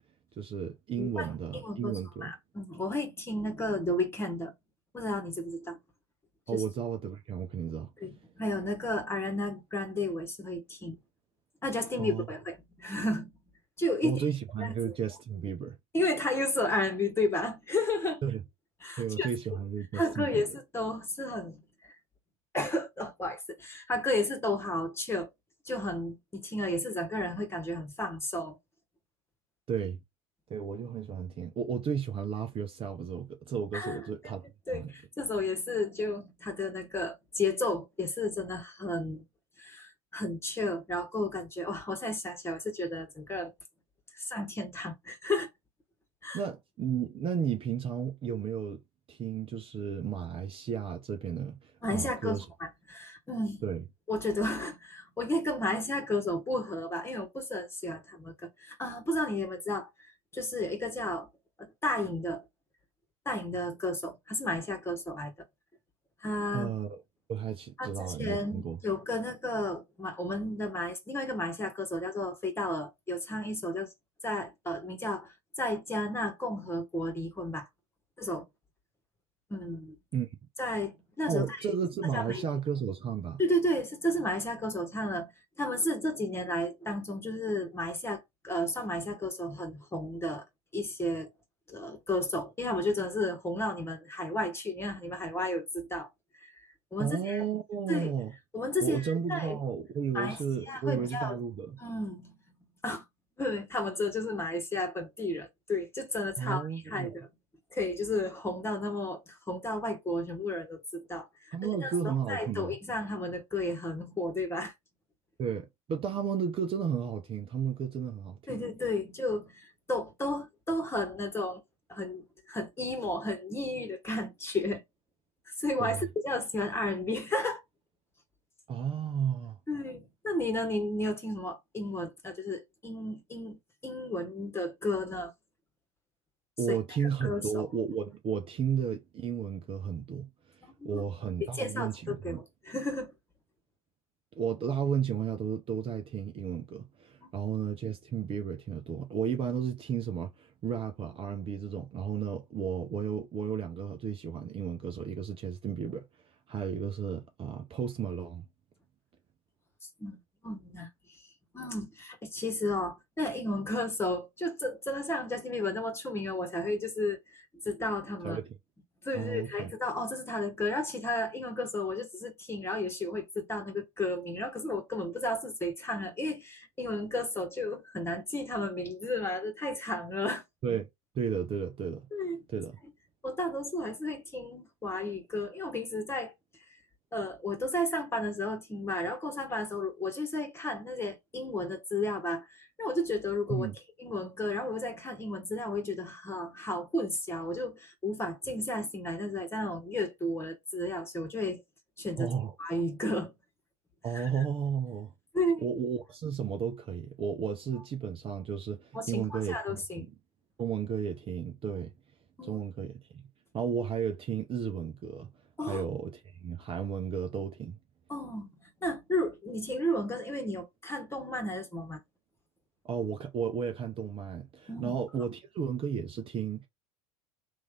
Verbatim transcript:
就是英文的英文歌。嗯，我会听那个 The Weeknd 的，不知道你知不知道？哦，我知道我 The Weeknd， 我肯定知道。对，还有那个 Ariana Grande 我也是会听，啊 Justin Bieber 我也会。就有一点我最喜欢那个 Justin Bieber， 因为他又是 R and B 对吧？对，对，我最喜欢这个。他歌也是都是很，不好意思，他歌也是都好 chill， 就很你听了也是整个人会感觉很放松。对，对，我就很喜欢听。我我最喜欢 Love Yourself 这首歌，这首歌是我最他对，这首也是就他的那个节奏也是真的很。很 chill， 然后感觉哇，我现在想起来，我是觉得整个人上天堂。那你那你平常有没有听就是马来西亚这边的马来西亚歌手吗？嗯，对，我觉得我应该跟马来西亚歌手不合吧，因为我不是很喜欢他们的歌啊。不知道你有没有知道，就是有一个叫大颖的大颖的歌手，他是马来西亚歌手来的，他。呃不太知道，他之前有跟那个马我们的马来另外一个马来西亚歌手叫做菲道尔，有唱一首叫在呃名叫在加纳共和国离婚吧，这首嗯嗯在那时候、哦、这个是马来西亚歌手唱的，对对对，是这是马来西亚歌手唱的，他们是这几年来当中就是马来西亚呃算马来西亚歌手很红的一些呃歌手，因为他们就真的是红到你们海外去，你看你们海外有知道。我们之前、哦、对，我们之前在马来西亚会比较嗯啊，对，他们真的就是马来西亚本地人，对，就真的超厉害的，哦、可以就是红到那么红到外国全部人都知道，而且那时候在抖音上他们的歌也很火，对吧？对，但他们的歌真的很好听，他们的歌真的很好听。对对对，就都都都很那种很很 emo 很抑郁的感觉。所以我还是比较喜欢 R and B。哦，对，那你呢？你你有听什么英文呃，就是英英英文的歌呢？我听很多，我我我听的英文歌很多，我很大部分情况，我大部分情况下都都在听英文歌。然后呢 ，Justin Bieber 听得多，我一般都是听什么 rap、R and B 这种。然后呢，我我有我有两个最喜欢的英文歌手，一个是 Justin Bieber， 还有一个是啊、呃、Post Malone。嗯，嗯，哎，其实哦，那个英文歌手就真真的像 Justin Bieber 那么出名了，我才会就是知道他们，对对，才知道哦，这是他的歌。然后其他的英文歌手我就只是听，然后也许我会知道那个歌名，然后可是我根本不知道是谁唱的，因为英文歌手就很难记他们名字嘛，这太长了。对，对的，对的，对的，对的。我大多数还是会听华语歌，因为我平时在呃，我都在上班的时候听吧，然后过上班的时候我就是会看那些英文的资料吧。那我就觉得，如果我听英文歌，嗯、然后我又在看英文资料，我会觉得好好混淆，我就无法静下心来，那时候在那种阅读我的资料，所以我就会选择听华语歌。哦，哦我我是什么都可以，我我是基本上就是英文歌也听，中文歌也听，对，中文歌也听，然后我还有听日文歌，哦、还有听韩文歌都听。哦，那日你听日文歌是因为你有看动漫还是什么吗？哦，我看我我也看动漫，嗯、然后我听日文歌也是听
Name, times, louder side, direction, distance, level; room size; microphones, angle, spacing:
voice 1, 0.4-2.3 6.5-7.9 12.0-12.3 14.0-15.8 18.2-18.4 19.0-20.4 29.7-30.0 30.5-34.5 34.7-34.9 46.3-48.8 49.1-52.4 53.6-53.8 66.5-67.0 67.3-68.8 80.1-80.3 81.3-83.4 97.0-98.3 98.8-101.8 106.4-107.1 111.5-112.8 115.4-118.6 125.8-126.0 128.7-129.6 136.6-140.3 140.8-142.4 144.3-156.0 156.5-158.5 168.2-168.5 169.1-169.7 180.6-180.9 181.1-182.1 182.5-182.8 193.5-193.8 202.2-202.5 204.0-205.1 205.6-210.1 210.6-211.9 212.4-213.2 213.5-215.3 215.6-217.8 222.8-226.7, right 7 dB, 30° right, 0.7 m, -33 dB
voice 2, 1.0-4.5 4.9-5.8 6.5-6.6 8.0-11.0 11.6-13.3 13.8-14.2 14.6-14.9 15.9-18.2 18.8-19.3 19.9-22.0 22.5-25.3 25.6-28.6 33.7-34.3 34.7-39.2 39.6-43.5 44.2-45.5 46.2-46.4 51.8-53.6 54.1-61.3 61.6-62.4 63.2-65.3 66.2-66.7 67.8-73.9 74.2-75.3 75.6-77.7 78.2-78.4 79.5-80.0 80.6-81.7 82.1-82.4 83.4-85.3 85.6-90.4 90.7-91.3 91.7-96.1 96.4-96.5 96.9-97.4 97.9-98.1 98.5-99.6 100.1-100.4 100.7-101.4 101.8-102.3 102.8-103.0 103.4-107.3 107.7-111.9 112.3-114.7 118.5-121.6 121.9-124.8 125.6-127.6 129.7-135.3 136.7-136.8 137.2-137.6 140.6-141.0 141.5-143.1 147.2-147.3 160.0-160.2 160.4-160.9 161.5-168.4 169.0-180.4 182.1-182.4 183.2-186.3 187.1-193.7 194.0-201.6 202.0-202.3 202.6-203.3 204.1-204.3 205.3-205.6 208.9-210.0 212.4-212.6 215.6-215.8 218.1-222.0 224.7-225.0, left 1 dB, 15° left, 1.4 m, -33 dB
3.1 x 2.6 x 3.7 m
hypercardioid pair, 85°, 18 cm